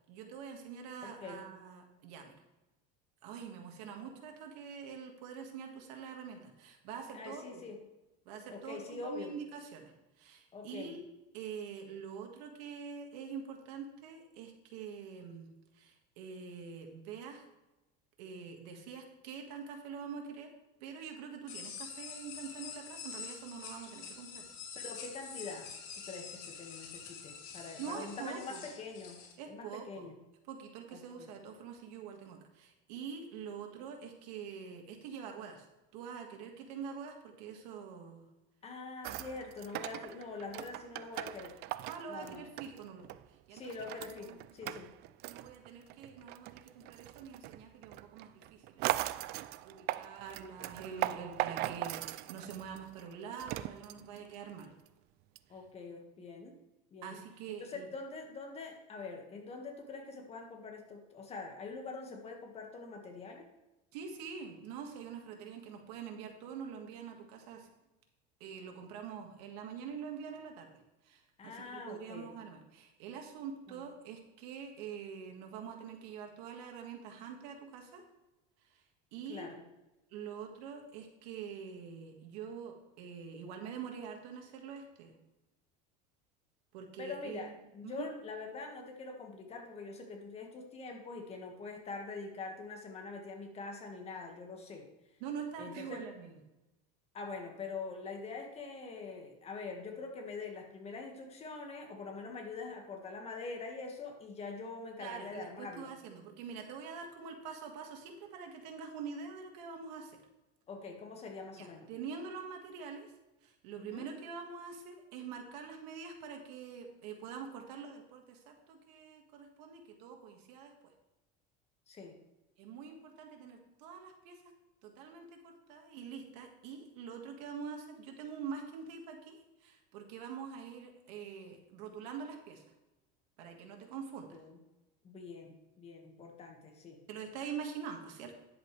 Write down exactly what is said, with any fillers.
Yo te voy a enseñar a, Ok, a- ya, mira. Ay, me emociona mucho esto que el poder enseñarte a usar las herramientas. Vas a hacer ah, todo sí, tú. sí. Vas a hacer Ok, todo tú sí, con mis obvio. indicaciones. Ok, Y eh, lo otro que es importante es que mm, eh, veas, eh, decías qué tan café lo vamos a querer, pero yo creo que tú tienes café instantáneo en la casa, en realidad eso no lo vamos a tener que comprar. pero ¿qué cantidad tú crees que se que necesite? Para, No, para es un tamaño más poco, pequeño, es es más pequeño. poco, es poquito el que se Ok, usa, de todas formas si yo igual tengo acá. Y lo otro es que este lleva ruedas, tú vas a querer que tenga ruedas porque eso... ah, cierto, no me voy a, no, las ruedas sí no las voy a querer. Ah, lo vas a querer No, fijo nomás. Y sí, lo entonces voy a querer fijo, sí, sí. no voy a tener que, no vamos a tener que comprar eso ni enseñarte que es un poco más difícil ubicarla, el- el- para que no se mueva más para un lado, para que no nos vaya a quedar mal. Ok, bien, bien. Así Entonces, que ¿dónde, dónde, a ver, ¿en dónde tú crees que se puedan comprar esto? O sea, ¿hay un lugar donde se puede comprar todos los materiales? sí, sí, no, si hay una ferretería en que nos pueden enviar todo, nos lo envían a tu casa, eh, lo compramos en la mañana y lo envían en la tarde. Así que lo Ah, ok. podríamos armar. El asunto Mm, es que eh, nos vamos a tener que llevar todas las herramientas antes a tu casa y claro. lo otro es que yo eh, igual me demoré harto en hacerlo este, porque... Pero eh, mira, yo ujú. la verdad no te quiero complicar porque yo sé que tú tienes tus tiempos y que no puedes estar dedicarte una semana metida en mi casa ni nada, yo lo sé. No, no es tanto igual, Entonces, amigo. ah, bueno, pero la idea es que, a ver, yo creo que me des las primeras instrucciones o por lo menos me ayudes a cortar la madera y eso y ya yo me Claro, encargaría y de después tú vas armarlo. haciendo, porque mira, te voy a dar como el paso a paso simple para que tengas una idea de lo que vamos a hacer. Ok, ¿cómo sería más o Ya, menos? teniendo los materiales, lo primero que Ujú. vamos a hacer es marcar las medidas para que eh, podamos cortarlo del porte exacto que corresponde y que todo coincida después. Sí, Es muy importante tener todas las piezas totalmente cortadas y listas. Y lo otro que vamos a hacer, yo tengo un masking tape aquí porque vamos a ir eh, rotulando las piezas para que no te confundas. oh, bien, bien, importante, Te sí. lo estás imaginando, ¿cierto?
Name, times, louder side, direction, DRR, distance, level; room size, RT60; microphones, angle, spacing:
voice 1, 0.1-2.3 3.2-7.6 8.3-9.9 10.2-11.0 11.3-15.5 15.7-17.4 18.2-20.5 20.8-24.5 27.8-28.6 29.4-30.1 30.5-35.6 35.9-38.3 41.9-43.1 43.5-43.6 44.3-44.5 45.2-49.3 49.6-54.7 57.0-57.9 63.9-67.7 68.4-70.7 71.0-78.0 78.7-78.8 79.1-79.5 80.1-85.1 86.7-87.5 87.8-88.1 95.2-96.4 105.0-110.2 111.6-113.1 113.4-120.7 122.6-124.4 124.8-132.6 133.4-134.4 137.1-138.4, right 6 dB, 80° right, 3 dB, 1.9 m, -45 dB
voice 2, 1.0-1.4 7.1-7.8 8.5-9.4 10.5-11.0 24.8-29.2 29.5-30.2 30.9-31.3 38.6-41.6 42.1-42.5 43.5-44.9 55.5-56.6 56.9-57.2 57.6-63.5 71.4-72.3 73.7-73.9 79.3-79.6 87.0-94.9 95.6-96.0 97.1-105.9 110.7-111.9 113.8-114.1 121.9-122.2 134.3-134.6 135.0-137.0, left 4 dB, 30° left, 2 dB, 1.8 m, -44 dB
sound 1, 21.5-29.3, left 6 dB, 80° left, 2.9 m, -46 dB
sound 2, 39.0-43.3 43.6-54.9 55.4-55.5, right 16 dB, 50° right, 0.4 m, -40 dB
10.5 x 8.0 x 3.4 m, 0.99 s
supercardioid pair, 140°, 21 cm